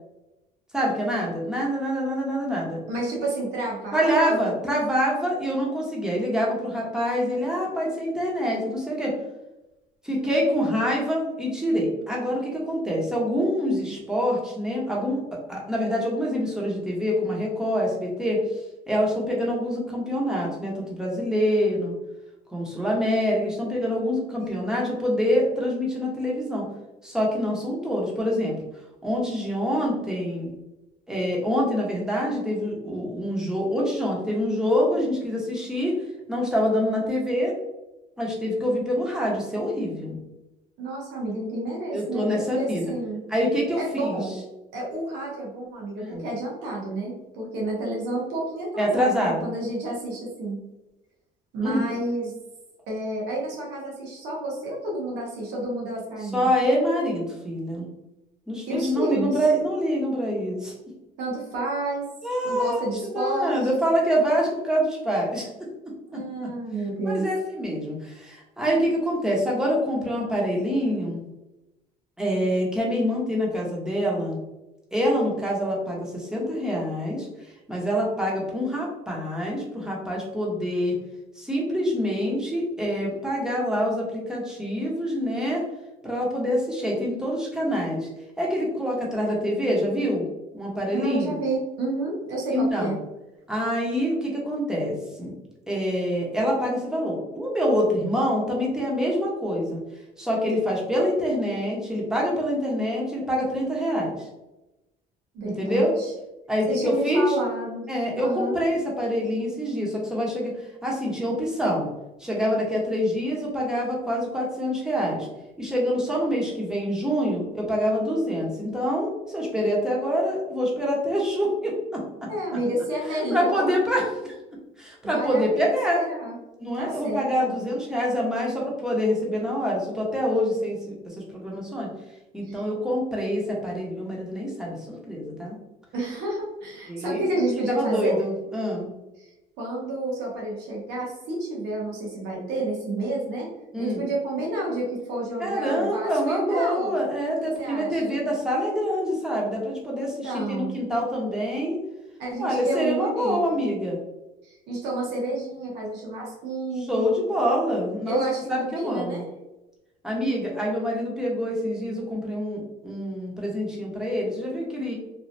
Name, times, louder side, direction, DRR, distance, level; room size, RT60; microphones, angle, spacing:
voice 1, 0.7-2.8 3.9-9.2 10.0-15.2 15.5-18.4 18.9-22.0 22.5-26.7 27.0-28.5 29.0-30.5 31.1-36.0 36.3-37.5 38.2-40.2 41.9-42.8 43.3-44.2 46.0-46.3 48.8-49.5 51.6-52.0 56.2-57.9 58.5-60.7 62.2-65.7 66.1-66.5 67.1-71.2 72.2-74.4 74.9-77.3 77.7-81.0 81.4-85.7 86.0-88.1 88.4-90.3 90.5-91.4 92.5-92.9 93.5-95.3 95.7-99.8 100.2-104.3 105.4-105.9 106.5-107.4 107.9-111.9 112.2-115.3 115.6-122.3 123.3-124.4 124.8-126.0 126.6-131.9 132.3-135.5 136.9-137.2 137.7-138.9 143.7-144.1 145.4-151.8 152.4-154.0 156.9-158.2 158.5-159.2 160.0-164.9, equal, 5° right, -3 dB, 0.9 m, -26 dB
voice 2, 2.9-4.4 24.4-24.9 40.8-42.2 42.6-43.2 43.8-44.4 44.7-50.6 51.5-52.3 52.9-56.5 58.7-59.4 61.2-62.0 62.4-63.7 66.1-67.2 90.9-93.0 105.3-106.1 106.7-107.8 108.2-108.6 122.3-123.7 125.0-126.4 126.8-127.5 132.5-132.6 135.9-138.2 139.2-139.3 139.6-143.5 143.8-147.0 147.6-148.2 150.0-150.7 152.2-153.4 154.4-157.0 158.0-159.2, right 2 dB, 90° right, -3 dB, 1.1 m, -30 dB
3.2 x 2.3 x 2.6 m, 0.98 s
cardioid pair, 110°, 17 cm